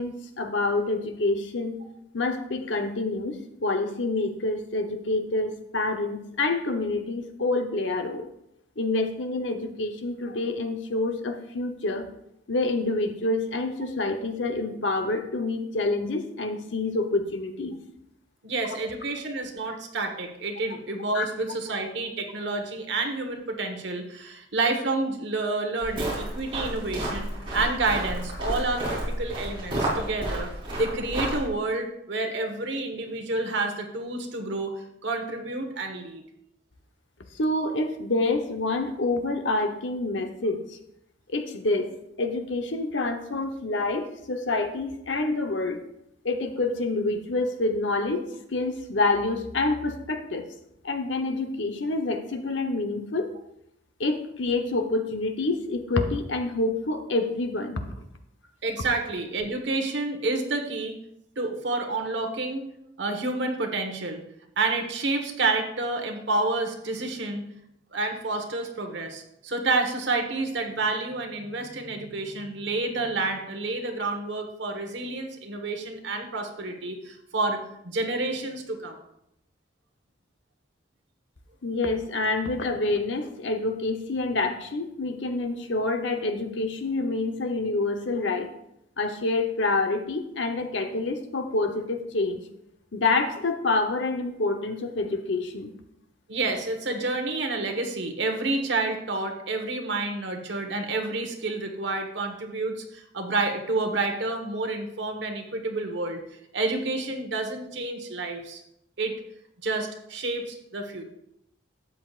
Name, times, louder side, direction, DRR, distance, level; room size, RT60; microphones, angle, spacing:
voice 1, 0.0-1.8 2.1-8.3 8.8-12.0 12.5-17.7 21.1-21.3 37.3-40.8 41.3-41.9 42.2-45.8 46.2-48.2 48.5-50.5 50.8-53.3 54.0-58.0 81.6-88.5 89.0-92.4 92.9-95.7, left 2 dB, 75° left, 6 dB, 1.0 m, -27 dB
voice 2, 18.4-30.5 30.8-34.7 35.0-36.2 48.1-48.2 58.6-61.0 61.4-62.6 63.0-64.2 64.6-67.4 67.9-77.6 77.8-79.0 96.3-106.2 106.5-108.6 109.0-109.1 109.6-111.0, right 3 dB, 70° right, 4 dB, 1.4 m, -29 dB
sound 1, 25.8-31.5, right 1 dB, 30° right, 3.7 m, -31 dB
12.5 x 8.3 x 2.5 m, 0.79 s
head